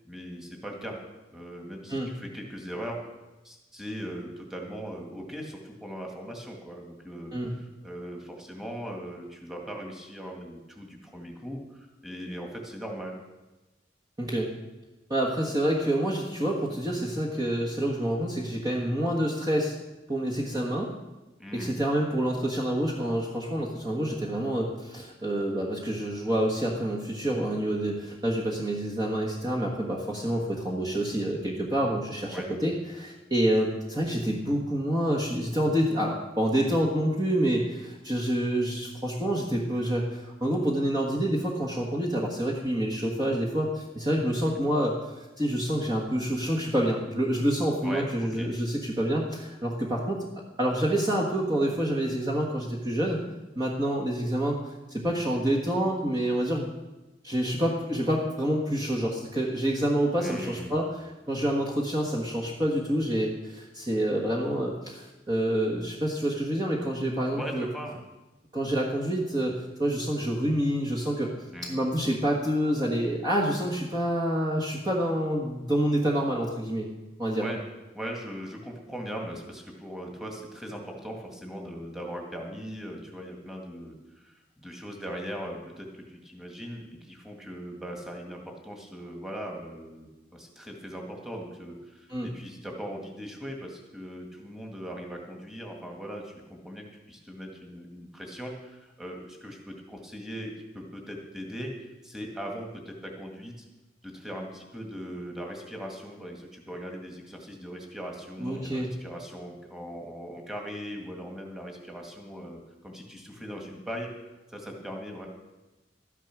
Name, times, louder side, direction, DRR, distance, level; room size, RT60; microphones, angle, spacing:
voice 1, 0.1-1.0 1.3-3.0 3.4-13.2 21.4-21.7 32.3-32.5 44.5-44.6 47.8-48.5 60.2-60.8 67.3-68.0 71.5-71.8 77.4-77.6 77.9-101.7 102.0-103.6 104.0-112.6 112.8-114.1 114.5-115.3, equal, 5° right, 1 dB, 2.0 m, -39 dB
voice 2, 14.2-14.5 15.1-19.7 20.1-20.9 21.5-50.3 50.6-53.2 53.6-54.6 54.9-56.6 57.2-67.6 68.5-69.5 69.8-71.3 71.7-76.9 77.2-77.4 92.1-92.3 108.4-108.9, right 1 dB, 20° right, -3 dB, 1.5 m, -27 dB
13.0 x 10.0 x 6.1 m, 1.1 s
head